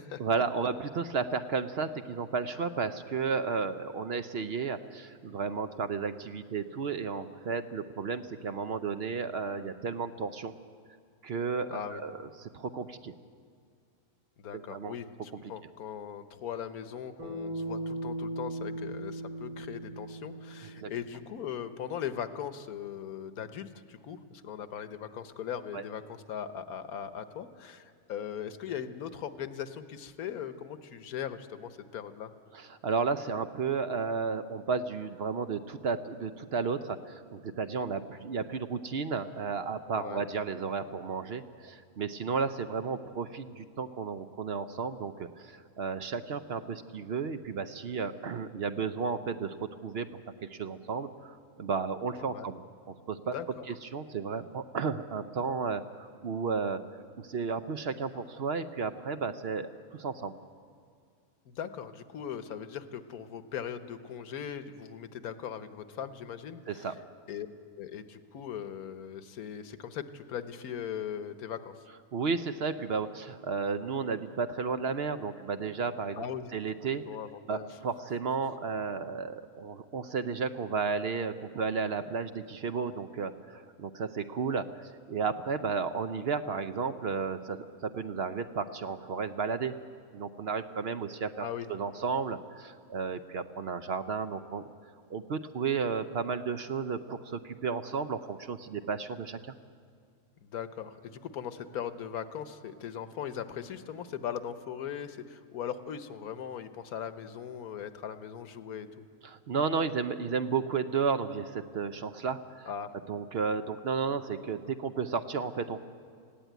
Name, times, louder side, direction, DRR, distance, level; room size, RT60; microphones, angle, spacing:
voice 1, 0.2-10.5 11.2-13.2 14.5-14.9 20.8-20.9 25.7-25.8 32.5-50.2 50.5-52.6 52.9-53.3 53.7-56.8 57.2-60.3 66.7-66.9 72.1-76.2 76.5-77.0 77.5-89.7 90.1-94.7 95.1-99.5 109.2-112.7 113.1-115.8, right 5 dB, 55° right, 10 dB, 0.7 m, -33 dB
voice 2, 11.7-12.0 14.4-32.3 39.9-40.3 52.2-52.5 53.3-53.6 61.5-66.9 67.3-67.5 67.8-71.7 76.2-76.5 77.0-77.7 91.4-91.7 100.4-109.0 112.7-112.9, left 8 dB, 70° left, 11 dB, 1.3 m, -39 dB
Bass guitar, 17.2-21.6, right 1 dB, 75° right, 5.9 m, -38 dB
19.0 x 16.0 x 9.2 m, 2.2 s
omnidirectional pair, 1.7 m